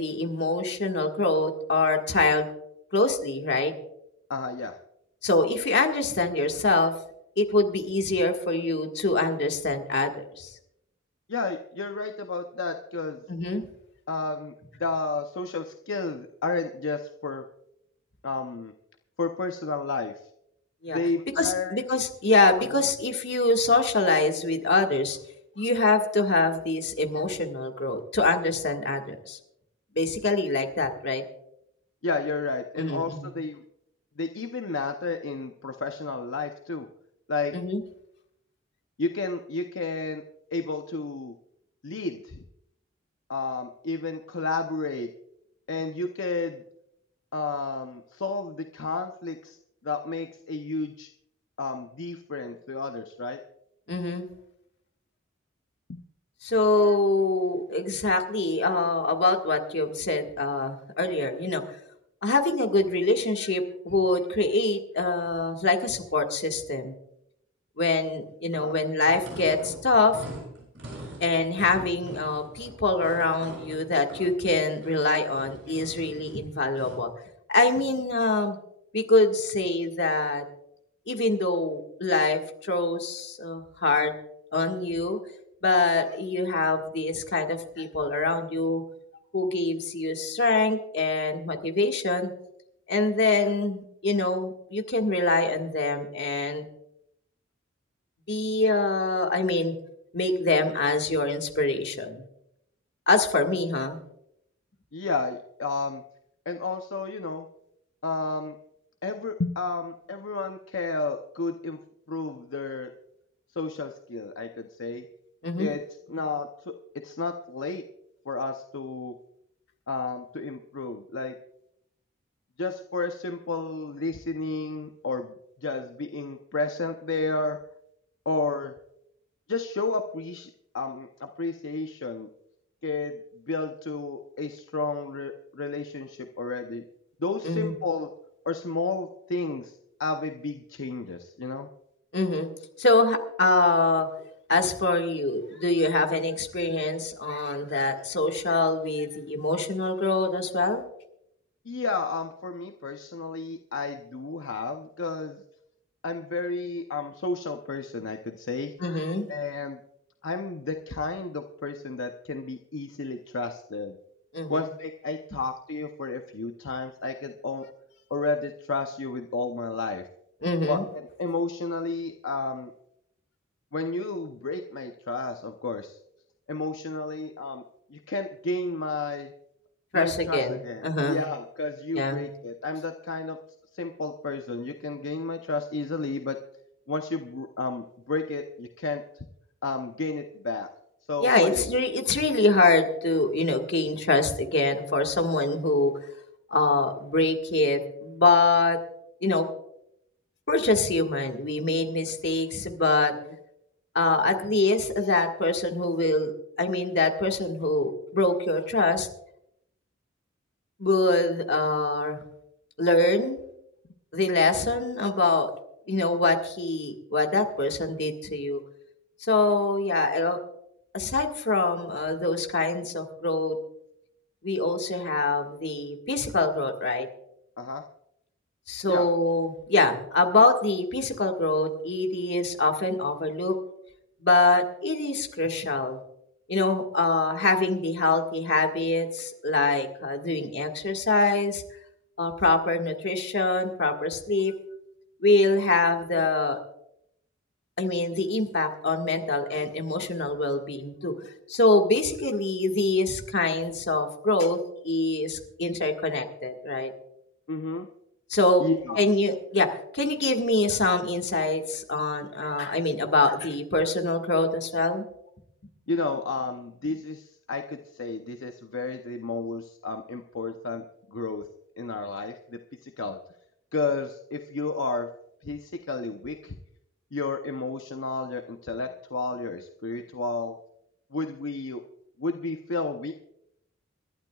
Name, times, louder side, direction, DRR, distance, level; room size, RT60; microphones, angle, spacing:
voice 1, 0.0-2.5 2.9-3.7 5.2-6.9 7.4-10.5 13.3-13.7 20.8-21.0 21.4-25.2 25.6-29.4 30.0-31.2 32.8-33.3 37.5-37.8 53.9-54.3 56.4-61.6 62.2-66.9 67.8-70.2 71.2-77.1 77.5-78.6 78.9-80.4 81.1-84.1 84.5-85.2 85.6-88.8 89.3-92.3 92.9-96.6 98.3-99.7 100.1-102.3 103.1-104.0 115.4-115.7 137.4-137.7 142.1-142.5 142.8-144.1 144.5-150.8 158.8-159.3 164.3-164.6 170.4-170.8 179.9-180.6 180.8-181.2 181.9-182.2 191.2-195.9 196.5-198.8 199.2-199.5 200.5-203.1 204.0-206.3 206.6-209.1 210.8-212.2 212.8-213.4 214.1-215.5 215.9-218.6 219.3-220.4 220.9-223.6 224.4-227.1 228.7-233.6 234.2-236.0 236.5-241.6 242.2-244.5 245.2-246.6 247.8-251.1 251.5-256.9 258.3-258.6 259.0-265.0, left 3 dB, 60° left, 3 dB, 1.8 m, -24 dB
voice 2, 4.3-4.7 11.3-13.2 14.1-14.5 14.8-17.4 18.2-18.7 19.2-20.1 20.9-21.8 22.6-22.7 32.0-33.6 34.2-36.9 37.3-37.5 39.0-40.2 40.5-41.3 41.8-42.4 43.3-45.1 45.7-46.6 47.3-49.6 49.8-51.1 51.6-53.4 55.9-56.0 68.5-68.8 104.9-106.0 106.5-107.5 108.0-108.6 109.0-111.8 112.1-112.9 113.6-115.1 115.6-115.8 116.1-116.7 117.0-117.8 118.3-119.1 119.9-121.3 122.6-127.6 128.3-128.7 129.5-132.3 132.8-136.8 137.2-138.1 138.4-139.7 140.0-141.7 151.7-155.4 156.0-158.7 159.3-159.8 160.2-164.0 164.5-167.7 168.1-170.0 170.7-172.7 173.7-176.0 176.5-177.6 177.9-179.3 179.9-183.4 183.7-186.4 186.9-189.0 189.6-190.7 191.1-191.7 227.6-227.8 228.9-229.1 257.5-257.9 258.6-259.0 265.9-271.5 271.8-273.2 273.7-275.1 275.4-276.6 277.1-280.6 281.1-281.8 282.2-283.1, left 3 dB, 75° left, 5 dB, 0.7 m, -31 dB
sound 1, 69.0-77.1, right 1 dB, 70° right, 6.4 m, -43 dB
27.5 x 12.0 x 2.4 m, 0.77 s
head